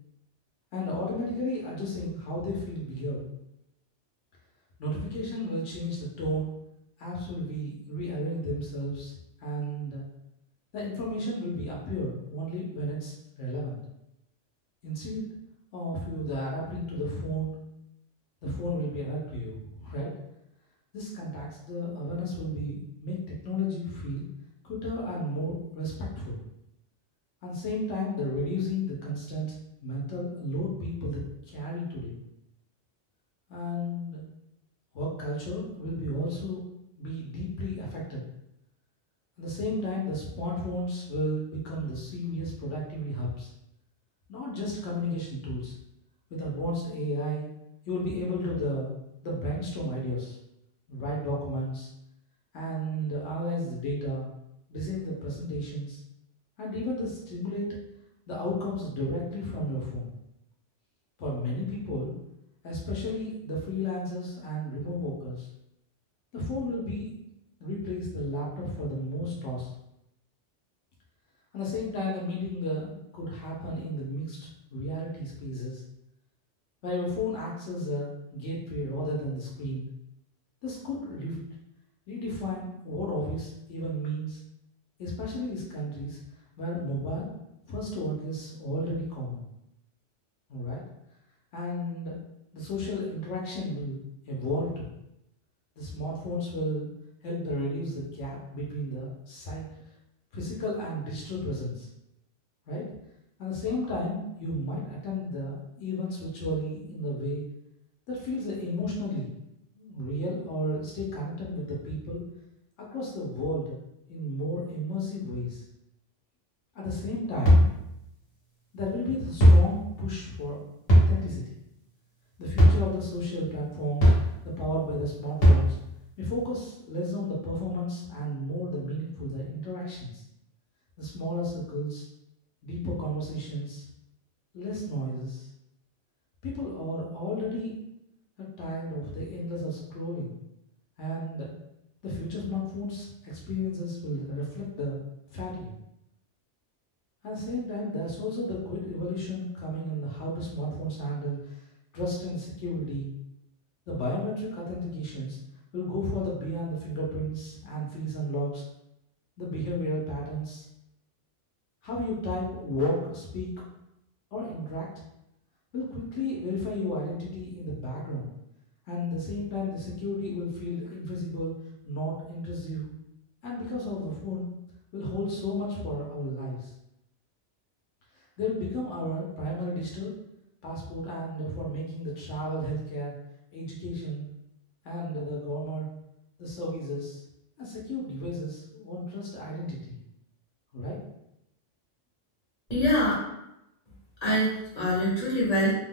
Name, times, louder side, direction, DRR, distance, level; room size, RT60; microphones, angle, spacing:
voice 1, 0.7-3.3 4.8-6.5 7.0-9.1 9.4-10.0 10.7-13.8 14.8-15.2 15.7-17.6 18.4-20.1 20.9-24.2 24.6-26.4 27.4-31.2 31.5-32.1 33.5-34.2 34.9-36.6 37.0-38.2 39.4-43.5 44.3-45.7 46.3-47.5 47.9-49.0 49.2-50.4 50.9-51.9 52.5-54.3 54.7-56.0 56.6-57.8 58.3-60.1 61.2-62.1 62.6-65.5 66.3-67.2 67.6-69.7 71.5-74.4 74.7-75.8 76.8-79.9 80.6-81.5 82.1-84.4 85.0-86.2 86.6-87.3 87.7-89.4 90.5-90.8 91.5-92.2 92.5-94.0 94.3-94.9 95.8-96.9 97.2-99.6 100.3-101.9 102.7-102.9 103.4-107.4 108.1-109.3 109.7-112.2 112.8-113.8 114.1-115.6 116.7-117.7 118.7-120.7 120.9-121.4 122.4-124.2 124.4-125.8 126.2-130.2 131.0-132.1 132.6-133.9 134.5-135.5 136.4-137.8 138.4-140.4 141.0-141.5 142.0-145.0 145.3-145.7 147.2-151.6 151.9-153.1 153.9-155.4 155.7-158.6 159.4-160.7 161.8-163.5 164.3-164.9 165.7-168.3 168.9-171.5 171.8-172.9 173.4-174.5 174.9-176.7 178.4-180.1 180.6-183.1 183.5-184.3 184.8-185.9 186.4-187.2 187.6-190.0 190.7-191.0, left 1 dB, 85° left, -3 dB, 1.0 m, -33 dB
sound 1, 117.5-117.7 119.4-119.7 120.9-121.1 122.6-122.8 124.0-124.2 125.4-125.7, equal, 55° left, 1.3 m, -16 dB
voice 2, 192.7-193.1 194.2-195.7, equal, 35° left, -7 dB, 1.3 m, -24 dB
2.8 x 2.1 x 3.5 m, 0.84 s
omnidirectional pair, 1.2 m